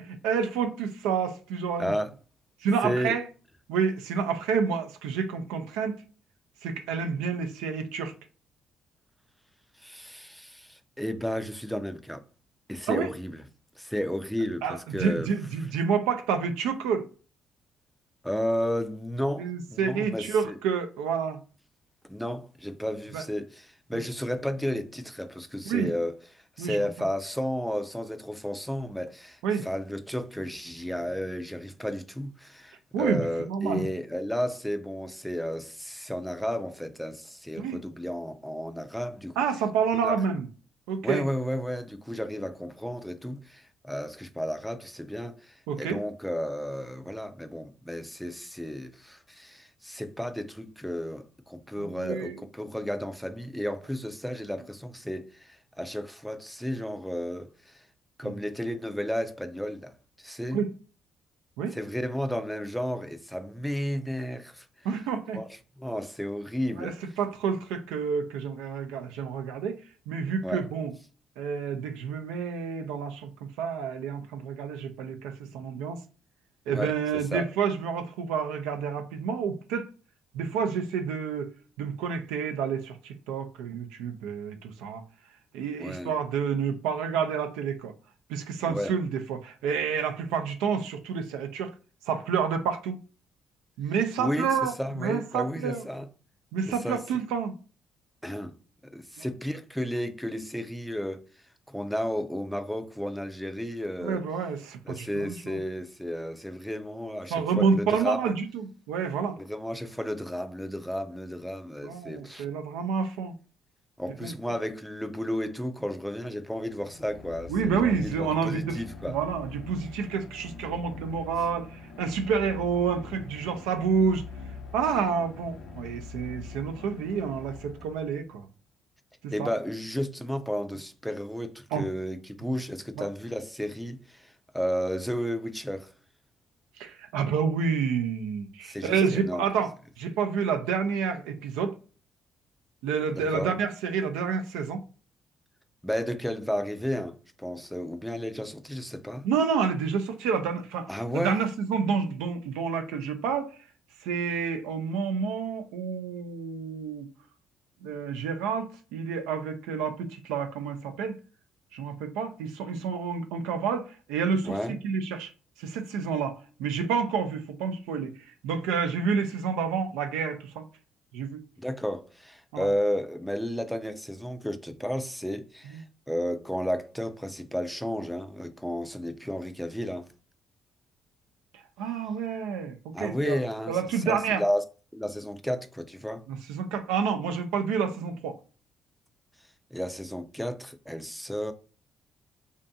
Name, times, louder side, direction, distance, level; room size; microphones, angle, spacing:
voice 1, 0.0-1.9 2.6-3.2 3.7-6.0 6.6-8.1 12.9-13.1 14.6-17.1 19.4-21.4 23.1-23.2 25.7-25.9 26.6-26.8 29.4-29.7 32.9-33.2 33.5-33.9 37.6-37.8 39.4-40.5 40.9-41.2 45.7-46.0 51.8-52.4 58.2-58.3 60.5-60.7 61.6-61.8 64.8-65.4 66.8-69.8 70.1-70.9 71.4-76.0 76.7-79.9 80.3-81.5 81.8-85.0 85.5-87.9 88.3-91.7 92.1-93.0 93.8-95.8 96.5-97.5 99.2-99.3 104.0-105.6 107.3-109.4 111.8-113.3 114.2-114.3 117.5-118.8 119.1-124.2 124.7-128.5 129.2-129.5 131.7-131.9 133.0-133.1 136.8-141.8 142.8-144.8 149.2-153.6 154.0-157.1 157.8-161.2 161.7-164.6 164.8-165.3 165.6-168.1 168.4-170.7 171.1-171.4 172.5-172.7 175.7-175.8 181.8-183.4 183.7-184.4 186.3-188.4, right 6 dB, 80° right, 0.3 m, -29 dB
voice 2, 1.8-2.1 2.8-3.2 9.8-12.2 12.7-13.4 13.8-15.3 18.2-20.5 22.1-26.2 26.6-39.4 40.0-40.2 41.0-57.8 58.2-60.6 61.7-64.7 65.4-65.5 65.8-67.0 70.4-70.7 76.7-77.5 85.8-86.1 88.7-89.0 94.2-96.1 96.7-97.0 98.2-98.6 98.8-101.2 101.7-104.3 104.8-108.3 109.4-112.5 114.0-119.2 129.3-135.9 138.6-139.4 143.1-143.6 145.8-149.3 150.9-151.4 164.4-164.8 171.6-180.1 182.9-183.8 184.1-184.6 184.9-186.3 189.7-191.5, equal, ahead, 0.4 m, -33 dB
sound 1, 116.5-128.4, left 4 dB, 70° left, 0.6 m, -44 dB
2.6 x 2.5 x 2.3 m
hypercardioid pair, 50°, 0 cm